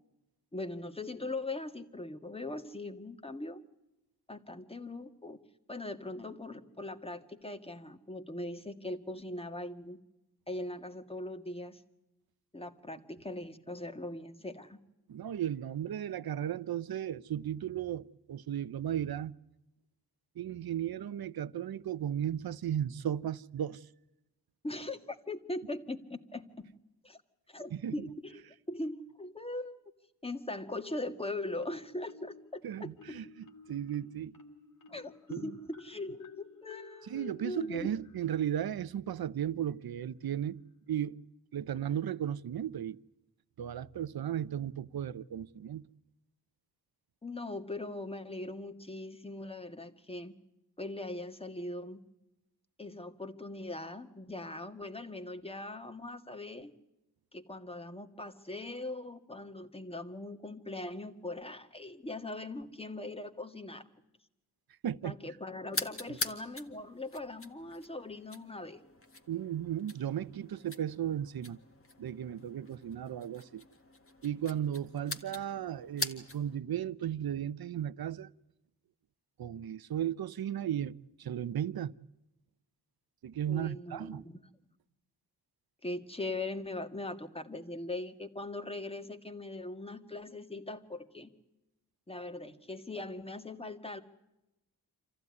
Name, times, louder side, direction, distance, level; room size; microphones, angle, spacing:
voice 1, 0.5-3.6 4.3-5.4 5.7-10.0 10.5-11.8 12.5-14.8 24.6-26.7 27.0-27.2 27.5-28.4 28.7-29.8 30.2-32.9 34.9-37.9 47.2-50.3 50.8-52.0 52.8-56.7 57.3-63.8 65.0-68.8 83.5-84.4 85.8-91.3 92.1-94.0, left 2 dB, 15° left, 1.8 m, -40 dB
voice 2, 15.1-19.3 20.4-23.8 27.7-28.1 32.6-34.4 35.3-35.6 37.1-40.6 40.9-41.2 41.5-43.0 43.6-45.8 64.8-65.2 66.1-66.2 69.3-71.6 72.0-73.6 74.2-78.3 79.4-81.9 83.2-84.2, right 10 dB, 65° right, 0.8 m, -35 dB
Marimba xylophone, 31.6-32.5 33.0-38.5, left 5 dB, 55° left, 3.0 m, -54 dB
sound 1, 65.7-76.6, left 3 dB, 35° left, 1.9 m, -43 dB
27.5 x 15.0 x 9.6 m
wide cardioid pair, 95°, 39 cm